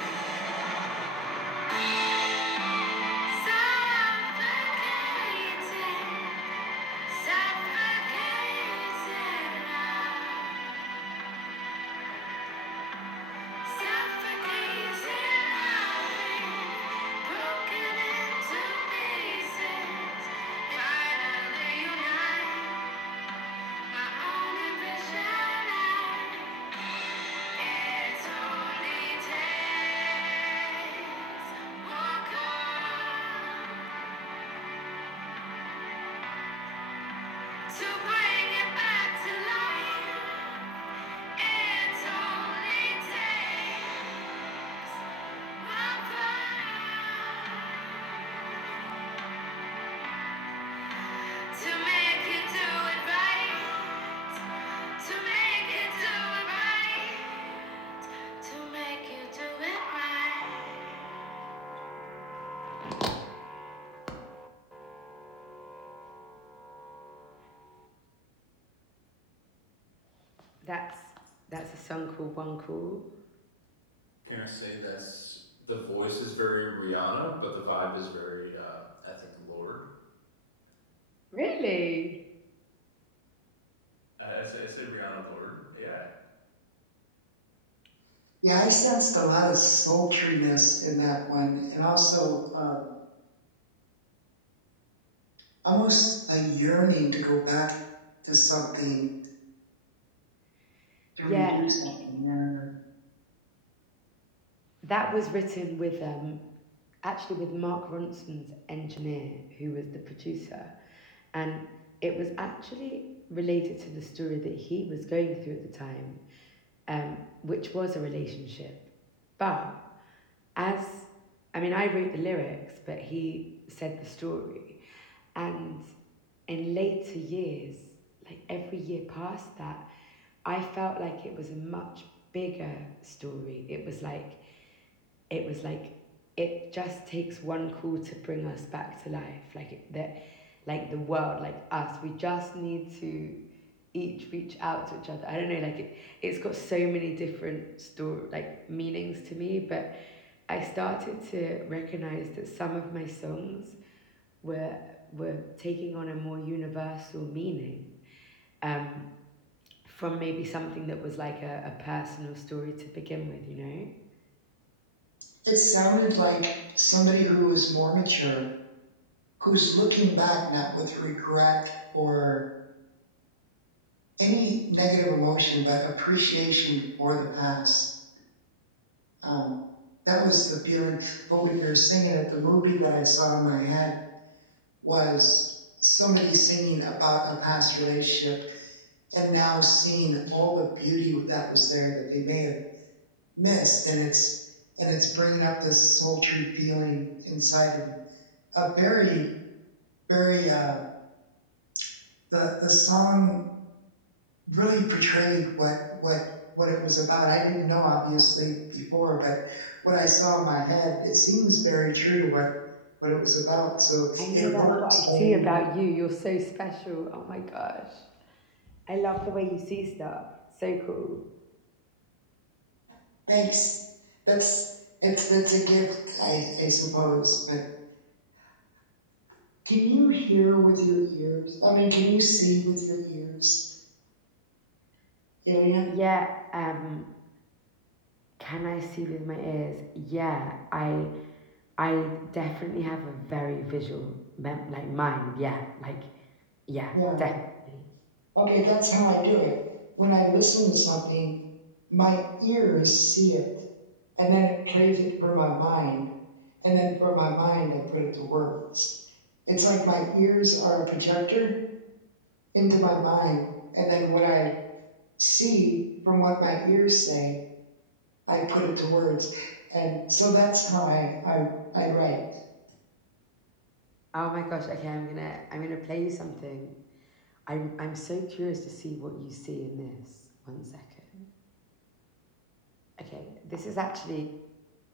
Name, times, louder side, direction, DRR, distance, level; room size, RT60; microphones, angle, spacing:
voice 1, 0.0-67.9 70.6-70.8 71.5-73.0 81.3-82.2 101.2-101.7 104.8-106.4 107.0-111.6 112.0-113.0 113.3-116.5 116.9-117.2 117.4-118.7 119.4-119.8 120.6-120.9 121.5-122.6 122.9-123.4 123.8-125.8 126.5-127.7 128.3-130.2 130.4-131.9 132.3-134.5 135.3-135.8 136.4-143.4 143.9-153.6 154.4-154.8 155.1-158.4 158.6-159.0 159.8-163.9 214.2-218.0 218.9-220.2 220.6-221.2 235.9-237.1 238.4-241.2 241.8-246.0 246.7-247.3 247.6-247.9 274.1-276.7 277.5-280.0 280.5-280.8 281.1-281.3 283.0-284.2, right 1 dB, ahead, 1 dB, 0.4 m, -33 dB
voice 2, 74.2-75.4 75.7-79.8 84.2-86.1, left 1 dB, 85° left, 1 dB, 0.4 m, -34 dB
voice 3, 88.4-92.9 95.6-97.7 98.2-99.1 101.2-102.8 165.4-166.4 166.8-168.5 169.4-171.6 171.9-172.4 174.2-177.9 179.2-179.5 180.1-183.9 184.8-185.5 185.8-188.8 189.1-192.5 193.4-194.3 194.8-197.9 198.5-199.3 200.1-200.8 201.8-201.9 202.3-203.4 204.5-206.2 206.6-212.5 213.0-215.4 223.3-223.7 224.3-224.6 225.0-227.6 229.7-233.6 235.5-235.9 246.9-247.2 248.4-249.5 250.0-251.4 251.9-253.4 254.2-256.1 256.6-258.9 259.5-261.5 262.5-264.5 265.2-265.8 266.1-267.3 268.3-272.2, right 2 dB, 80° right, 1 dB, 0.4 m, -24 dB
2.6 x 2.0 x 3.6 m, 1.0 s
figure-of-eight pair, 90°, 0 cm